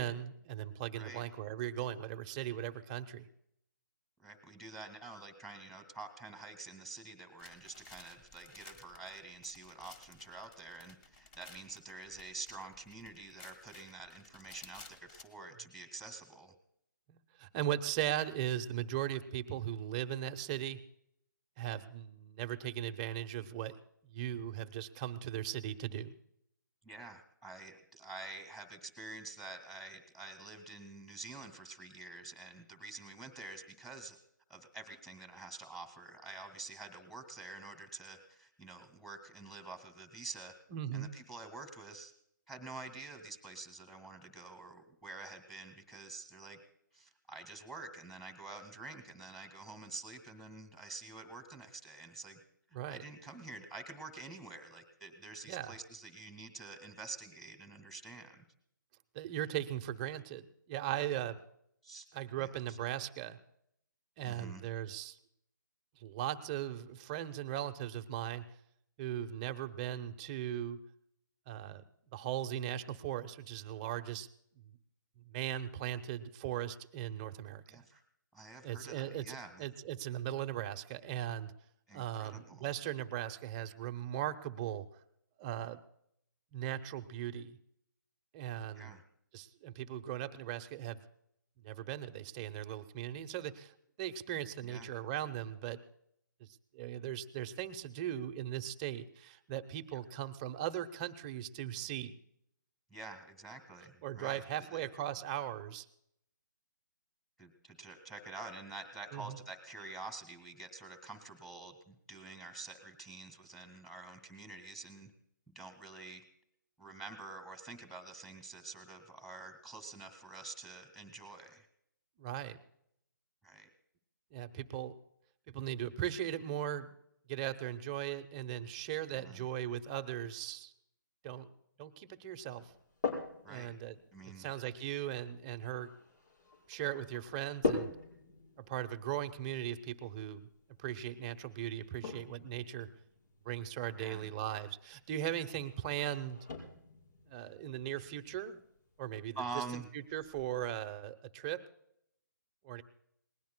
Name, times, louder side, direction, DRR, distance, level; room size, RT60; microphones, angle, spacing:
voice 1, 0.0-3.3 17.1-20.8 21.6-23.8 24.1-26.1 40.7-41.1 52.7-53.0 55.5-55.7 59.1-61.4 62.1-63.4 64.2-65.2 66.0-68.4 69.0-70.8 71.5-71.8 72.1-74.3 75.3-77.8 78.6-81.5 81.9-84.9 85.4-85.8 86.5-87.6 88.3-88.9 89.3-91.0 91.6-93.7 94.0-95.8 96.4-96.5 96.7-102.2 104.0-105.9 109.1-109.4 122.2-122.6 124.3-125.0 125.5-126.9 127.3-130.7 131.2-131.5 131.8-132.7 133.5-134.0 134.2-135.9 136.7-137.9 138.6-140.5 140.8-142.9 143.4-146.4 147.3-148.6 149.0-149.6 149.9-151.6 152.6-152.8, right 11 dB, 20° right, 8 dB, 0.8 m, -38 dB
voice 2, 4.2-16.5 26.8-34.2 34.5-40.5 40.9-42.1 42.5-46.6 46.9-52.4 52.7-58.4 61.8-62.1 62.4-62.8 64.2-64.6 77.7-78.0 78.3-79.7 81.9-82.7 88.8-89.0 94.6-94.9 102.9-104.8 107.4-115.1 115.5-116.2 116.8-121.7 123.4-123.7 129.2-129.5 133.4-133.7 134.1-134.5 144.0-144.3 149.4-149.9, right 3 dB, ahead, 8 dB, 1.8 m, -48 dB
sound 1, 7.4-15.2, left 3 dB, 25° left, 1.9 m, -57 dB
sound 2, 132.6-150.7, left 3 dB, 70° left, 5.6 m, -44 dB
28.0 x 20.5 x 2.2 m, 0.73 s
hypercardioid pair, 160°, 11 cm